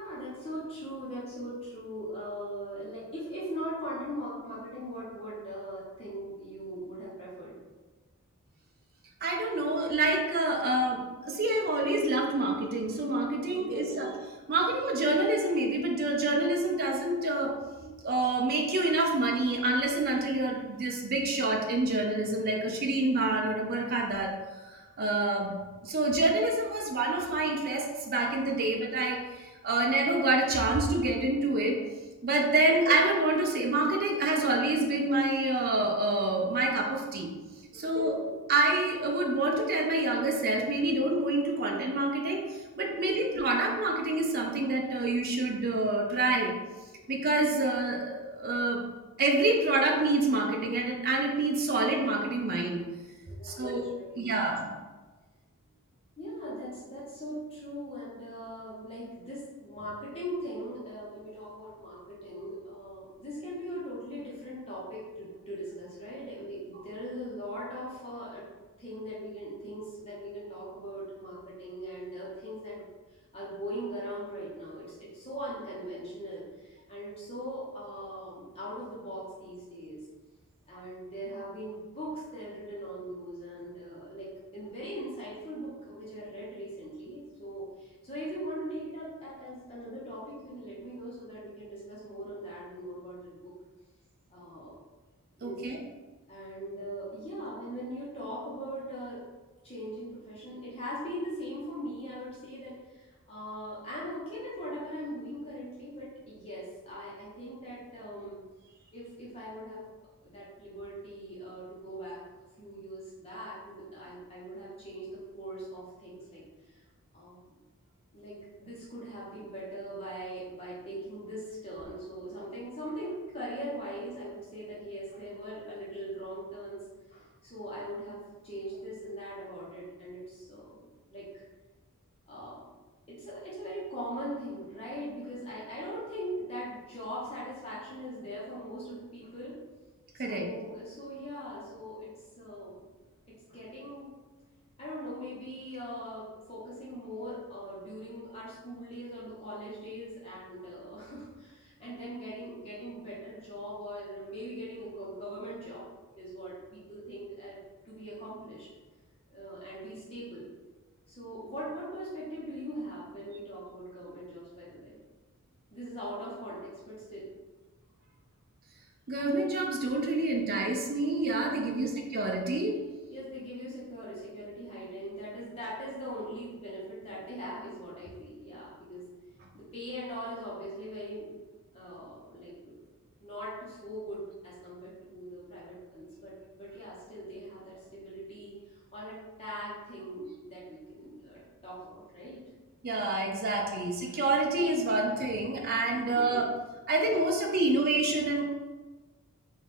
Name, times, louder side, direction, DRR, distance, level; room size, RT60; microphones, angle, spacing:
voice 1, 0.0-7.5 13.5-14.0 28.4-28.8 37.7-38.1 42.8-43.2 53.2-54.2 54.5-54.8 56.2-68.4 68.8-72.8 73.1-80.0 80.7-93.5 94.3-94.7 95.4-95.6 96.3-99.2 99.6-108.4 108.9-109.8 110.2-112.2 112.6-116.8 117.1-117.5 118.1-126.8 127.1-128.2 128.4-130.7 131.1-131.4 132.3-132.6 133.1-139.5 140.1-142.1 142.4-142.8 143.5-144.1 144.8-155.8 156.1-157.6 157.8-158.7 159.3-160.5 161.1-164.9 165.7-167.2 171.6-171.9 173.1-179.0 179.5-181.3 181.7-182.5 183.2-192.4 195.9-196.2, equal, 25° left, -7 dB, 0.9 m, -41 dB
voice 2, 9.2-14.1 14.5-17.5 17.8-24.3 25.0-31.8 32.2-37.3 37.7-38.2 38.5-46.5 47.1-48.8 49.2-52.8 53.4-53.8 54.2-54.7 95.4-95.8 140.2-140.5 169.1-172.8 192.8-196.5 196.9-198.4, right 2 dB, 45° right, 1 dB, 0.6 m, -27 dB
4.1 x 2.5 x 3.5 m, 1.2 s
head